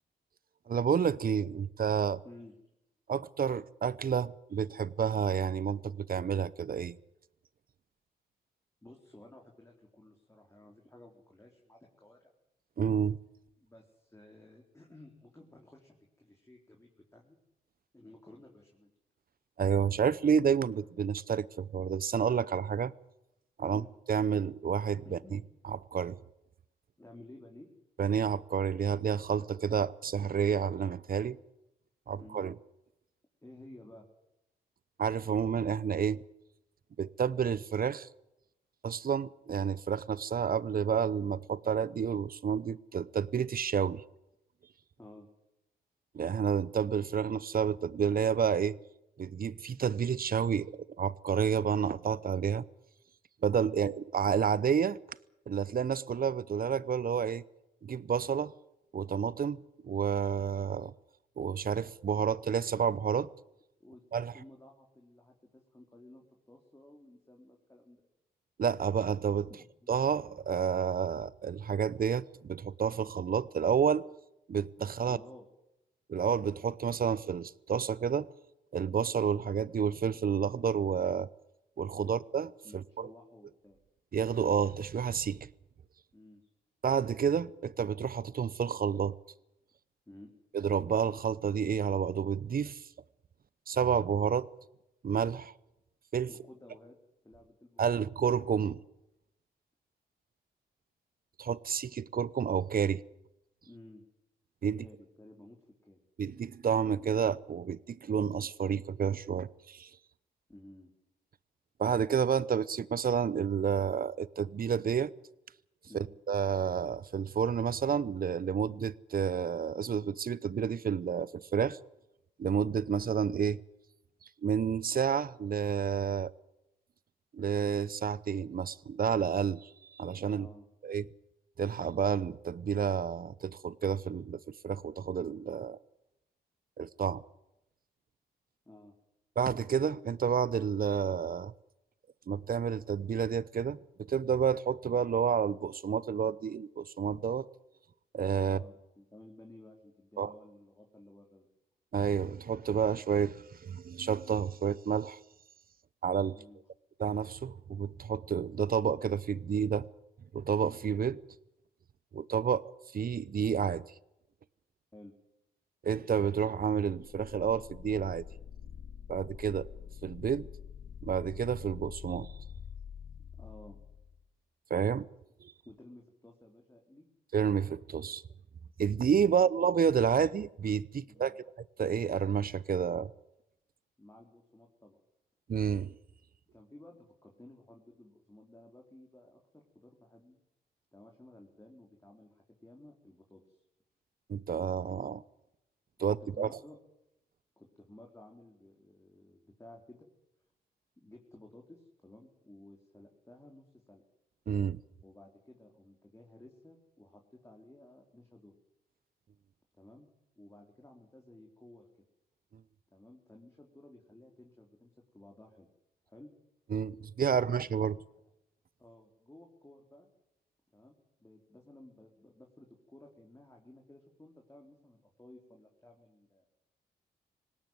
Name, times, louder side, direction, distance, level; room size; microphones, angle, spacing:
voice 1, 0.7-2.2 3.1-7.0 12.8-13.2 19.6-22.9 23.6-23.8 24.1-25.4 25.7-26.2 28.0-31.4 32.1-32.5 35.0-36.2 37.0-38.1 38.8-44.0 46.1-48.8 49.2-52.6 53.4-55.0 55.5-57.4 57.8-58.5 58.9-60.9 61.4-63.3 64.1-64.3 68.6-69.5 69.9-74.1 74.5-75.2 76.1-78.3 78.7-81.3 81.8-83.1 84.1-85.5 86.8-89.2 90.5-92.8 93.7-94.5 95.0-95.5 96.1-96.3 97.8-98.8 101.4-103.0 104.6-104.8 106.2-109.9 111.8-115.1 115.9-121.8 122.4-123.6 124.4-126.3 127.3-130.5 130.8-131.0 131.6-135.8 136.8-137.2 139.4-141.5 142.3-143.8 144.1-147.5 148.1-148.6 150.2-150.3 151.9-155.2 156.0-156.4 157.0-159.9 160.3-161.2 162.1-163.9 165.8-168.3 169.1-169.7 170.0-170.5 171.0-172.3 174.7-175.1 175.4-175.5 177.3-178.2 178.8-181.3 181.8-183.1 185.5-185.9 194.3-195.2 196.0-196.5 204.5-204.8 216.7-217.9, right 7 dB, 50° right, 0.8 m, -30 dB
voice 2, 8.8-12.3 13.6-17.4 17.9-18.9 23.6-23.9 25.0-25.4 27.0-27.7 29.8-30.1 32.1-32.5 33.4-34.0 45.0-45.3 53.6-53.8 63.8-64.0 64.3-68.0 69.5-69.9 75.0-75.5 81.9-82.2 82.6-83.8 86.1-86.5 90.1-90.4 96.3-97.0 97.2-97.8 103.6-104.0 104.8-106.0 110.5-110.9 115.9-116.1 130.3-130.7 138.7-138.9 148.4-151.5 156.3-156.6 164.9-165.1 173.2-173.8 175.7-177.1 179.3-179.5 181.0-181.3 184.0-185.0 186.5-190.4 190.9-193.6 196.0-196.8 197.6-200.1 201.0-204.0 205.0-208.5 209.7-210.1 210.4-211.8 212.9-215.7 216.1-216.3 217.3-217.9 218.8-220.1 220.7-226.4, left 1 dB, 15° left, 4.1 m, -55 dB
sound 1, 166.8-174.3, left 7 dB, 60° left, 2.5 m, -46 dB
18.5 x 17.5 x 9.4 m
supercardioid pair, 55°, 19 cm